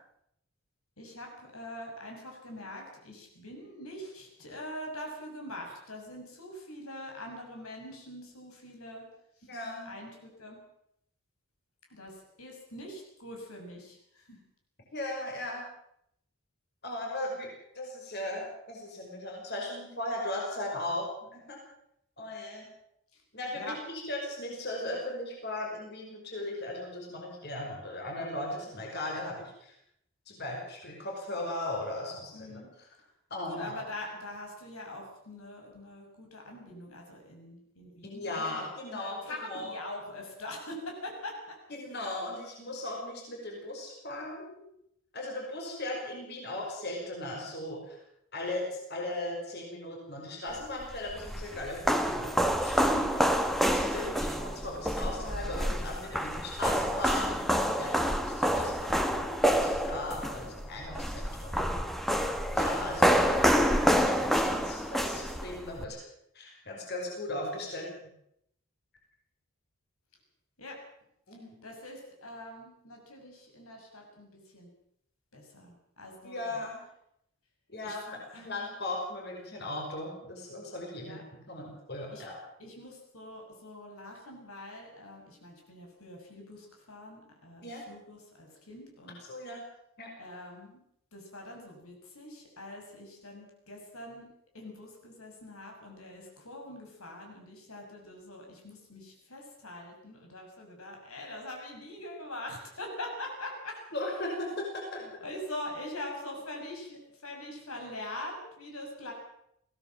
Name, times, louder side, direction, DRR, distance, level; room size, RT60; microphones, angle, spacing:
voice 1, 1.0-9.0 9.8-10.6 11.9-14.4 23.5-23.8 32.3-32.7 33.5-38.6 38.9-41.5 70.6-70.8 71.6-74.7 75.3-76.6 77.8-78.0 78.3-78.5 81.0-81.2 82.1-82.3 82.6-89.2 90.2-90.8 91.1-94.3 94.5-103.8 105.2-109.1, left 1 dB, 75° left, 1 dB, 6.6 m, -43 dB
voice 2, 9.5-9.9 14.9-15.7 16.8-17.5 17.7-21.6 22.2-22.7 23.3-29.7 30.3-32.9 33.3-33.8 38.0-39.7 41.7-44.7 45.1-48.0 48.3-52.9 53.7-59.3 59.6-61.9 62.5-66.0 66.3-68.1 71.3-71.6 76.2-76.8 77.7-81.2 81.5-82.4 87.6-87.8 89.2-89.6 90.0-90.1 103.9-105.0, left 1 dB, 45° left, 0 dB, 5.6 m, -38 dB
sound 1, 50.8-65.8, equal, ahead, 1.4 m, -28 dB
21.5 x 17.0 x 7.6 m, 0.76 s
head